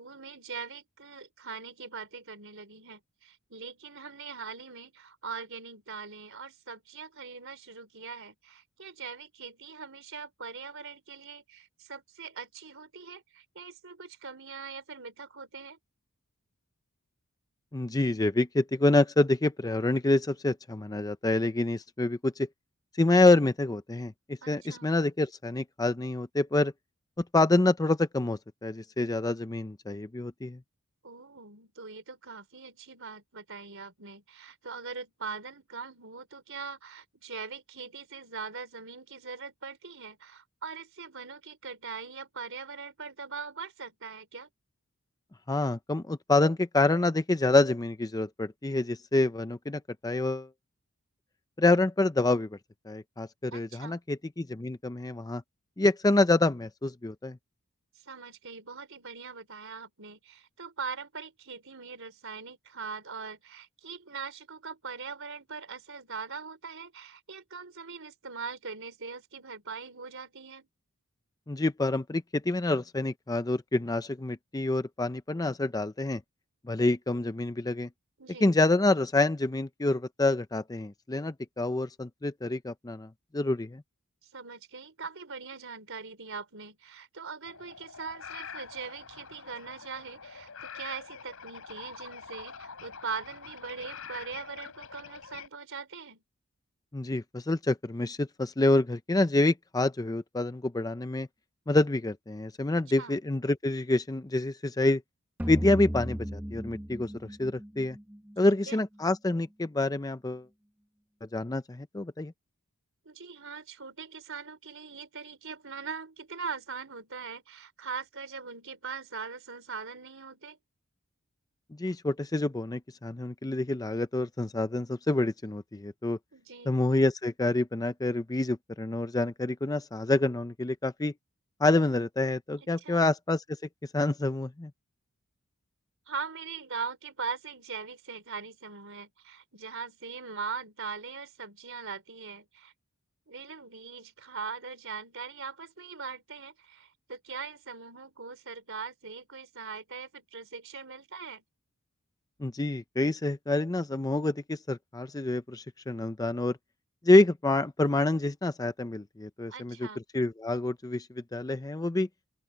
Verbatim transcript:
School में जैविक खाने की बातें करने लगी हैं, लेकिन हमने हाल ही में ऑर्गेनिक दालें और सब्जियां खरीदना शुरू किया है। क्या जैविक खेती हमेशा पर्यावरण के लिए सबसे अच्छी होती है, या इसमें कुछ कमियां या फिर मिथक होते हैं? जी, जैविक खेती को ना अक्सर देखिए पर्यावरण के लिए सबसे अच्छा माना जाता है, लेकिन इसमें भी कुछ सीमाएँ और मिथक होते हैं। इससे अच्छा। इसमें ना देखिए रासायनिक खाद नहीं होते, पर उत्पादन ना थोड़ा-सा कम हो सकता है, जिससे ज़्यादा ज़मीन चाहिए भी होती है। ओह, तो ये तो काफी अच्छी बात बताई आपने। तो अगर उत्पादन कम हो, तो क्या जैविक खेती से ज्यादा जमीन की जरूरत पड़ती है, और इससे वनों की कटाई या पर्यावरण पर दबाव बढ़ सकता है क्या? हाँ, कम उत्पादन के कारण ना देखिए ज़्यादा ज़मीन की ज़रूरत पड़ती है, जिससे वनों की ना कटाई और पर्यावरण पर दबाव भी बढ़ सकता है। खासकर जहाँ अच्छा। ना खेती की ज़मीन कम है, वहाँ ये अक्सर ना ज़्यादा महसूस भी होता है। समझ गई, बहुत ही बढ़िया बताया आपने। तो पारंपरिक खेती में रासायनिक खाद और कीटनाशकों का पर्यावरण पर असर ज्यादा होता है, या कम जमीन इस्तेमाल करने से उसकी भरपाई हो जाती है? जी, पारंपरिक खेती में ना रासायनिक खाद और कीटनाशक मिट्टी और पानी पर ना असर डालते हैं, भले ही कम जमीन भी लगे। जी। लेकिन ज़्यादा ना रसायन जमीन की उर्वरता घटाते हैं, इसलिए ना टिकाऊ और संतुलित तरीका अपनाना जरूरी है। समझ गई, काफी बढ़िया जानकारी दी आपने। तो अगर कोई किसान सिर्फ जैविक खेती करना चाहे, तो क्या ऐसी तकनीकें जिनसे उत्पादन भी बढ़े, पर्यावरण को कम नुकसान पहुंचाते हैं? जी, फसल चक्र, मिश्रित फसलें और घर की ना जैविक खाद जो है उत्पादन को बढ़ाने में मदद भी करते हैं। ऐसे में ना अच्छा। ड्रिप ड्रिप इरिगेशन जैसी सिंचाई विधियाँ भी पानी बचाती है और मिट्टी को सुरक्षित रखती है। तो अगर किसी ना खास तकनीक के बारे में आप जानना चाहें तो बताइए? जी हाँ, छोटे किसानों के लिए ये तरीके अपनाना कितना आसान होता है, खासकर जब उनके पास ज्यादा संसाधन नहीं होते। जी, छोटे से जो बौने किसान हैं, उनके लिए देखिए लागत और संसाधन सबसे बड़ी चुनौती है। तो जी। समूह या सहकारी बनाकर बीज उपकरण और जानकारी को ना साझा करना उनके लिए काफ़ी फ़ायदेमंद रहता है। तो क्या आपके अच्छा। आस-पास ऐसे किसान समूह हैं? हाँ, मेरे गांव के पास एक जैविक सहकारी समूह है, जहाँ से माँ दालें और सब्जियां लाती है। वे लोग बीज, खाद और जानकारी आपस में ही बांटते हैं। तो क्या इन समूहों को सरकार से कोई सहायता या फिर प्रशिक्षण मिलता है? जी, कई सहकारी ना समूहों को देखिए सरकार से जो है प्रशिक्षण, अनुदान और जैविक प्रमा प्रमाणन जैसी ना सहायता मिलती है। तो ऐसे में जो अच्छा। कृषि विभाग और जो विश्वविद्यालय हैं, वो भी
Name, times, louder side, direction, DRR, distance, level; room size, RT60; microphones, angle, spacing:
voice 1, 0.0-15.8 24.4-24.9 31.0-44.5 53.5-54.0 58.0-70.7 78.2-78.5 84.3-96.2 103.0-103.1 108.4-108.8 113.0-120.6 126.3-126.8 132.8-133.1 136.1-142.7 143.3-151.4 159.5-160.0, right 5 dB, 65° right, 4.6 m, -41 dB
voice 2, 17.7-22.5 23.0-26.7 27.3-30.6 45.5-50.5 51.6-52.6 52.9-55.4 55.8-57.4 71.5-76.2 76.6-77.9 78.4-83.8 96.9-101.3 101.7-105.0 105.5-107.1 107.4-108.0 108.4-110.5 111.3-112.3 121.8-126.2 126.7-131.1 131.6-133.4 133.9-134.7 152.4-156.6 157.0-159.9 160.1-162.1, left 2 dB, 15° left, 0.5 m, -27 dB
sound 1, 87.4-95.5, left 6 dB, 70° left, 5.3 m, -45 dB
sound 2, 105.4-108.6, equal, 10° right, 1.2 m, -36 dB
open air
head